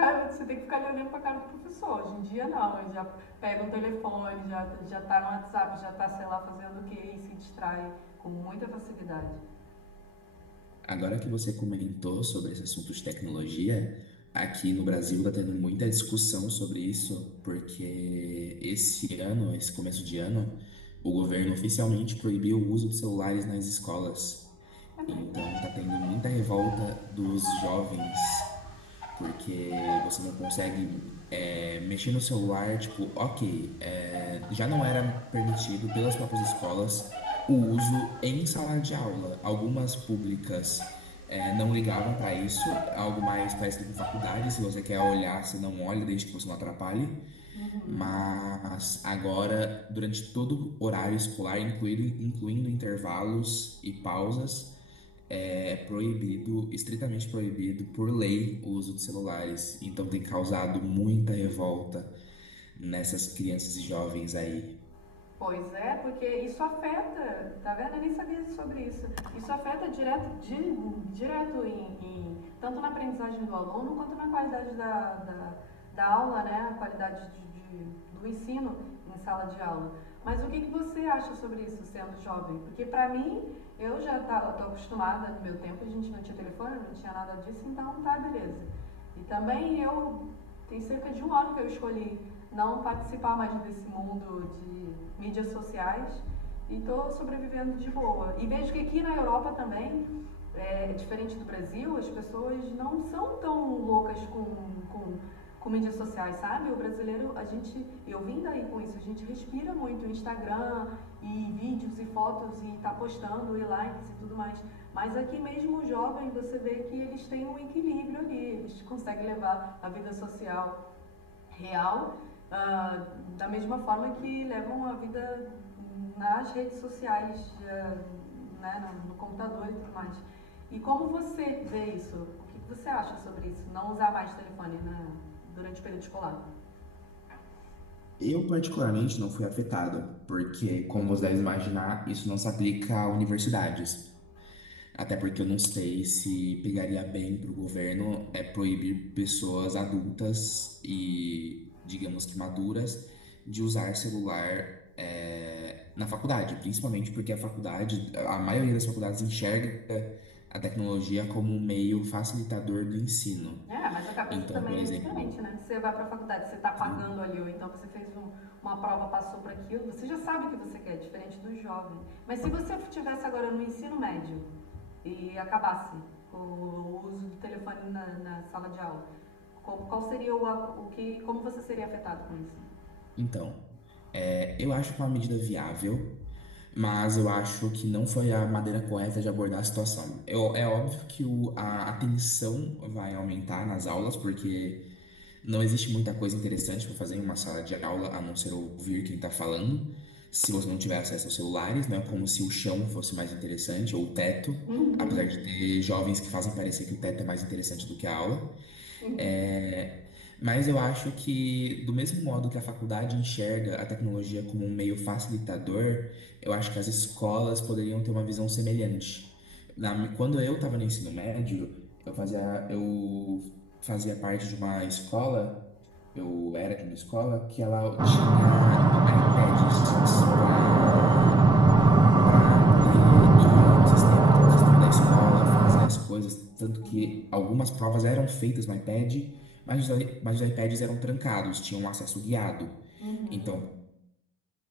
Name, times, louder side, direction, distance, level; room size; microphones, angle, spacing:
voice 1, 0.0-3.1 3.4-7.9 8.2-9.4 25.0-25.6 47.5-48.2 65.4-75.5 75.9-79.9 80.2-83.4 83.8-88.7 89.2-90.2 90.7-92.2 92.5-96.2 96.7-100.1 100.5-105.2 105.6-110.9 111.2-114.6 114.9-120.7 121.6-122.1 122.5-130.1 130.7-135.2 135.5-136.4 137.3-137.4 163.7-174.5 175.0-176.0 176.3-179.0 179.6-182.6 204.6-205.3 209.0-209.4 236.8-237.2 243.0-243.5, left 3 dB, 60° left, 3.3 m, -33 dB
voice 2, 10.9-24.4 24.6-28.5 28.8-64.7 138.2-144.0 144.4-151.6 151.8-154.7 155.0-165.4 166.8-167.0 183.2-183.5 184.1-186.1 186.3-204.6 205.0-221.7 222.1-223.5 223.8-225.5 226.1-231.5 231.8-243.7, left 1 dB, 15° left, 2.0 m, -31 dB
sound 1, 25.3-26.9 27.2-30.9 31.4-33.5 34.1-45.2, equal, 85° left, 6.6 m, -35 dB
sound 2, 228.0-235.9, right 2 dB, 10° right, 1.4 m, -19 dB
18.0 x 14.5 x 3.3 m
hypercardioid pair, 75°, 45 cm